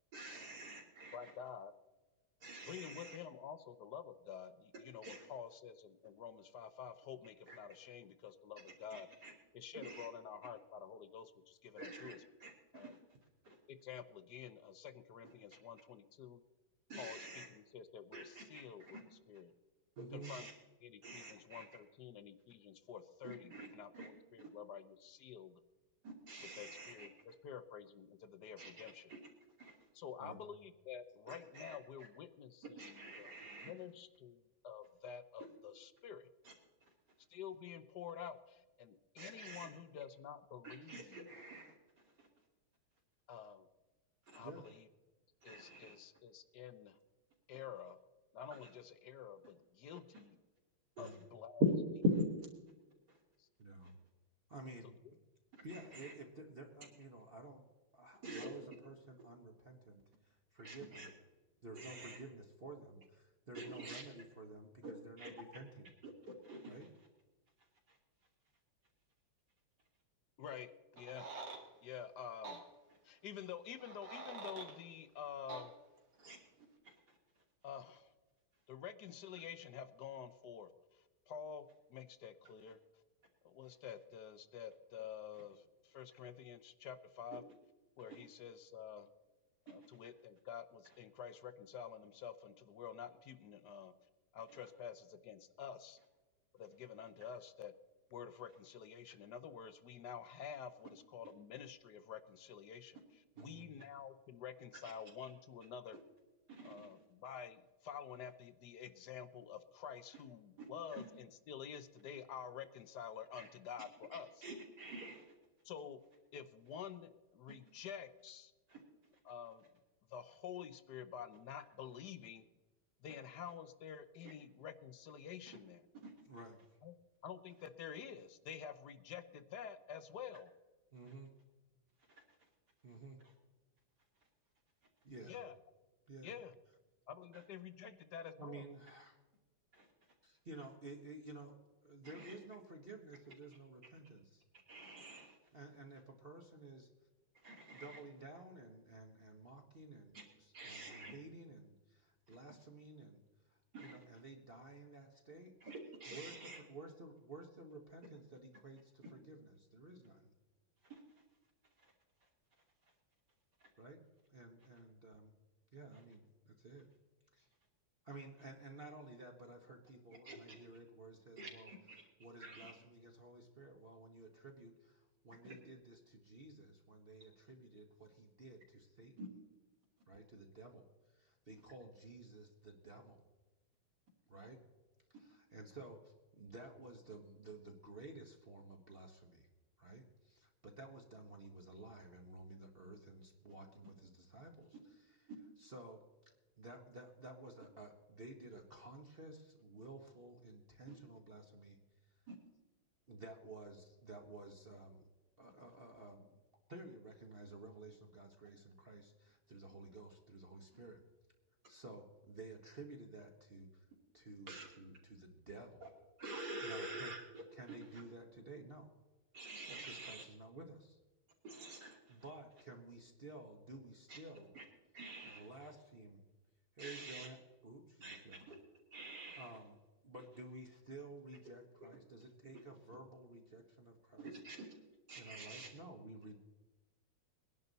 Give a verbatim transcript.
by God, bringing with him also the love of God. Y- You know, when Paul says in, in Romans five five, hope maketh not ashamed because the love of God is shed abroad in our hearts by the Holy Ghost, which is given unto us. Uh, example again, uh, Second Corinthians one twenty-two, Paul is speaking, he says that we're sealed with the Spirit. Confirms in Ephesians one thirteen and Ephesians four thirty, grieve not the Holy Spirit, whereby you're sealed with that Spirit. That's paraphrasing into the day of redemption. So I believe that right now we're witnessing the ministry of that of the Spirit still being poured out. And anyone who does not believe, um, I believe, is is is in error, not only just error, but guilty of blaspheming. Yeah. I So mean, yeah, if there, uh, you know, I don't, how is a person unrepentant forgiven? There's no forgiveness for them. There's no remedy for them because they're not repenting, right? right, yeah, yeah. Um, even though, even though, even though the uh, uh, the reconciliation have gone forth, Paul makes that clear. What's that? Uh, is that uh, First Corinthians chapter five, where he says, uh, uh, to wit, that God was in Christ reconciling himself unto the world, not imputing uh, our trespasses against us, but have given unto us that word of reconciliation. In other words, we now have what is called a ministry of reconciliation. We now can reconcile one to another uh, by following after the example of Christ, who was and still is today our reconciler unto God for us. So if one rejects uh, the Holy Spirit by not believing, then how is there any reconciliation there? Right. I don't I don't think that there is. They have rejected that as well. Mm-hmm. Mm-hmm. Yeah. Yeah, Yeah. yeah. I believe that they rejected that as I well. mean, you know, it, it, you know, there is no forgiveness if there's no repentance, and and if a person is doubling down and and and mocking and and hating and blaspheming and you know and they die in that state, where's the where's the where's the repentance that equates to forgiveness? There is none, right? And and um, yeah, I mean that's it. I mean, and, and not only that, but I've heard people, and I hear it where it says, well, what is blasphemy against the Holy Spirit? Well, when you attribute, when they did this to Jesus, when they attributed what he did to Satan, right, to the devil, they called Jesus the devil, right? And so that was the, the, the greatest form of blasphemy, right? But that was done when he was alive and roaming the earth and walking with his disciples. So that that that was a, a they did a conscious, willful, intentional blasphemy that was that was um, uh, uh, um, clearly recognized a revelation of God's grace in Christ through the Holy Ghost, through the Holy Spirit. So they attributed that to to to to the devil. Now, can, can they do that today? No, because Christ is not with us. But can we still? Do we still blaspheme? Hey, Joanne. Oops, she just left. Um, but do we still reject Christ? Does it take a verbal rejection of Christ in our life? No, we re-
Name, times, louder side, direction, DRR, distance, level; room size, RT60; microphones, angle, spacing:
voice 1, 0.1-1.3 2.4-3.2 5.0-5.3 7.5-7.6 8.9-9.3 9.8-10.1 11.8-12.1 12.4-13.0 13.4-13.6 15.2-15.3 16.9-17.5 18.1-19.0 20.0-20.5 21.0-21.6 23.2-23.7 23.9-24.1 24.4-24.5 26.0-27.1 28.6-28.7 29.1-29.2 29.6-29.7 31.3-31.8 32.8-33.7 36.4-36.5 39.2-39.7 40.6-41.7 42.2-42.3 44.3-44.4 45.4-46.0 48.6-48.7 51.6-51.7 52.0-52.2 53.1-53.2 55.5-56.1 58.2-58.5 60.6-61.1 61.7-62.2 63.5-64.0 64.8-64.9 65.2-65.3 66.2-66.8 67.9-68.0 76.2-77.2 89.7-89.8 103.4-103.5 104.8-104.9 105.2-105.3 106.5-106.9 110.6-110.7 110.9-111.0 113.3-113.5 114.4-115.2 118.7-118.8 126.0-126.1 132.1-132.2 139.7-139.9 142.0-142.3 144.7-145.4 147.4-148.0 150.1-150.2 150.5-151.1 153.7-154.0 155.6-156.6 160.8-161.0 161.8-161.9 170.2-170.4 171.4-172.0 172.4-172.7 175.4-175.5 179.2-179.3 200.9-201.0 202.3-202.4 214.5-214.7 215.8-215.9 216.2-217.4 217.9-218.0 219.3-220.2 221.4-222.2 224.1-224.2 224.5-224.6 224.9-225.5 226.8-227.3 228.0-228.6 228.9-229.5 234.2-234.6 235.1-235.7, equal, 55° right, 1 dB, 3.3 m, -45 dB
voice 2, 1.1-1.7 2.7-9.1 9.5-12.2 12.7-13.0 13.7-16.4 17.0-19.0 19.3-19.5 20.1-20.5 20.8-25.6 26.6-29.1 29.9-36.3 37.3-41.3 43.3-43.7 44.3-44.8 45.4-47.0 47.5-48.0 48.3-50.3 51.0-51.6 53.4-53.5 55.0-55.1 70.4-71.5 71.8-72.6 73.0-75.7 77.6-78.1 78.7-82.8 83.4-87.4 88.0-89.1 89.7-93.9 94.3-96.0 96.5-97.7 98.1-106.0 106.6-114.4 115.6-116.0 116.3-118.5 119.2-119.7 120.1-122.4 123.0-125.8 126.8-126.9 127.2-130.5 135.2-135.5 136.2-136.5 137.1-138.6, left 8 dB, 65° left, 12 dB, 1.1 m, -50 dB
voice 3, 20.0-20.3 30.2-30.4 44.4-44.7 51.0-51.2 53.6-54.0 54.5-55.0 55.6-57.7 57.9-61.1 61.6-65.9 66.7-66.9 103.4-103.7 126.3-126.6 130.9-131.3 132.8-133.2 135.0-135.4 136.1-136.3 137.8-137.9 138.4-139.2 140.2-141.5 141.8-144.4 145.5-146.9 147.7-153.2 153.5-155.5 156.1-160.3 163.8-164.0 164.3-165.3 165.7-166.9 167.3-167.5 168.0-171.7 172.2-179.1 180.1-180.8 181.1-183.2 184.3-184.6 185.1-189.5 189.8-195.2 195.6-196.0 196.6-201.8 203.1-205.0 205.4-206.4 206.7-211.0 211.7-213.8 214.1-215.9 216.6-217.1 217.5-218.9 219.7-221.0 222.1-224.5 225.2-226.2 226.7-227.4 227.6-228.4 229.4-229.8 230.0-234.4 235.2-236.4, right 2 dB, 35° right, 2 dB, 1.1 m, -53 dB
sound 1, 71.0-71.6 72.4-72.6 73.8-74.7 75.5-75.7, right 3 dB, 85° right, 2.8 m, -47 dB
21.0 x 11.0 x 4.0 m, 1.2 s
omnidirectional pair, 2.3 m